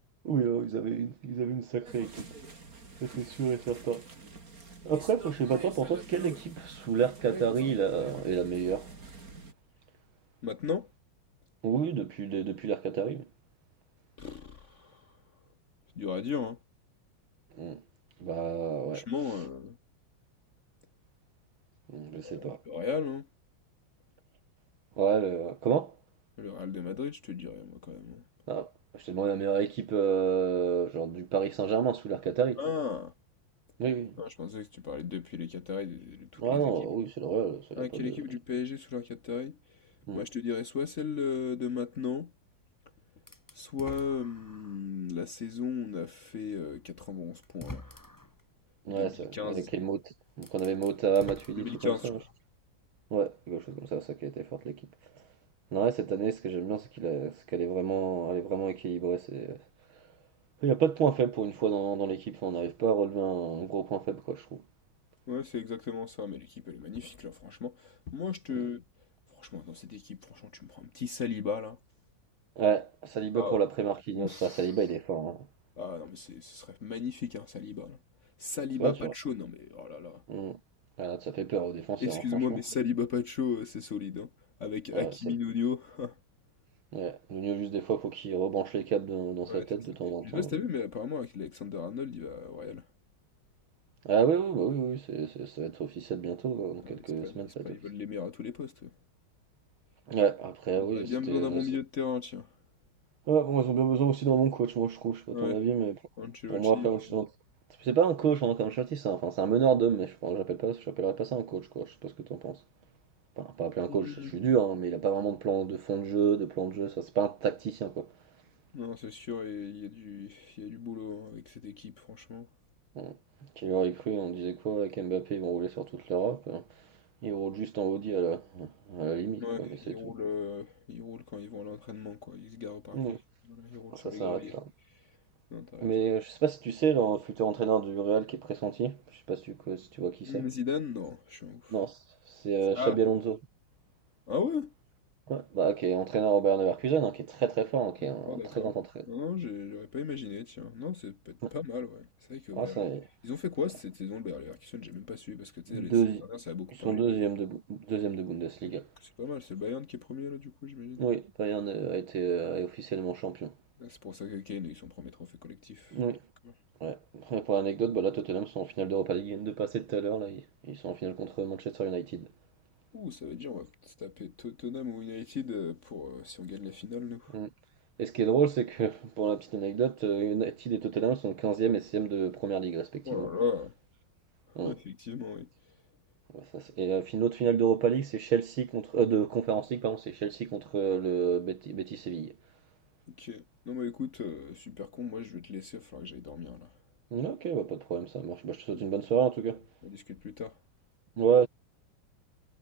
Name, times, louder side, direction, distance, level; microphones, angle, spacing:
voice 1, 0.2-2.3 3.0-4.1 4.8-8.9 11.6-13.3 17.5-17.8 18.2-19.1 21.9-22.6 25.0-25.9 28.5-32.6 33.8-34.2 36.4-38.2 40.1-40.2 48.9-52.2 53.1-54.8 55.7-59.6 60.6-64.6 68.5-68.7 72.6-75.5 78.8-79.1 80.3-80.6 81.0-82.6 84.9-85.3 86.9-90.5 94.0-97.8 100.1-101.6 103.3-106.0 106.5-107.3 107.8-112.6 113.4-118.1 123.0-123.2 123.6-126.6 127.2-130.1 132.9-133.2 133.9-134.7 135.8-140.5 141.7-142.0 142.3-143.4 145.3-149.1 151.4-151.5 152.5-153.1 155.7-156.2 156.7-158.9 161.0-163.5 165.9-166.2 166.8-172.3 177.3-177.5 178.0-183.3 184.6-184.8 186.3-192.4 197.1-199.6 201.2-201.5, right 7 dB, 75° right, 2.7 m, -30 dB
sound 1, 1.9-9.5, right 3 dB, 45° right, 4.0 m, -45 dB
voice 2, 10.4-10.9 14.2-15.0 16.0-16.6 18.9-19.8 22.2-23.3 26.4-28.2 32.6-33.1 34.2-36.6 37.8-39.5 40.1-42.3 43.5-47.9 49.0-49.7 51.6-52.1 65.3-68.8 69.4-71.8 73.3-73.6 74.1-74.7 75.8-78.0 78.4-80.2 82.0-84.3 84.6-86.1 89.5-89.7 90.2-92.8 96.8-98.9 100.8-102.5 105.3-105.6 106.2-106.9 114.0-114.3 118.7-122.5 129.4-133.0 133.6-134.5 135.5-135.9 140.3-141.7 142.8-143.0 144.3-144.7 148.0-148.7 149.1-152.8 153.2-155.9 156.3-157.0 159.2-161.0 163.8-166.0 172.9-177.3 183.1-183.7 184.6-185.5 193.2-196.7 198.7-198.8 199.8-200.5, left 6 dB, 50° left, 1.0 m, -36 dB
sound 2, 43.3-44.9 45.4-45.5 46.7-46.8 47.4-48.4 49.8-49.9 50.3-52.3, left 1 dB, 10° left, 2.4 m, -47 dB
omnidirectional pair, 2.3 m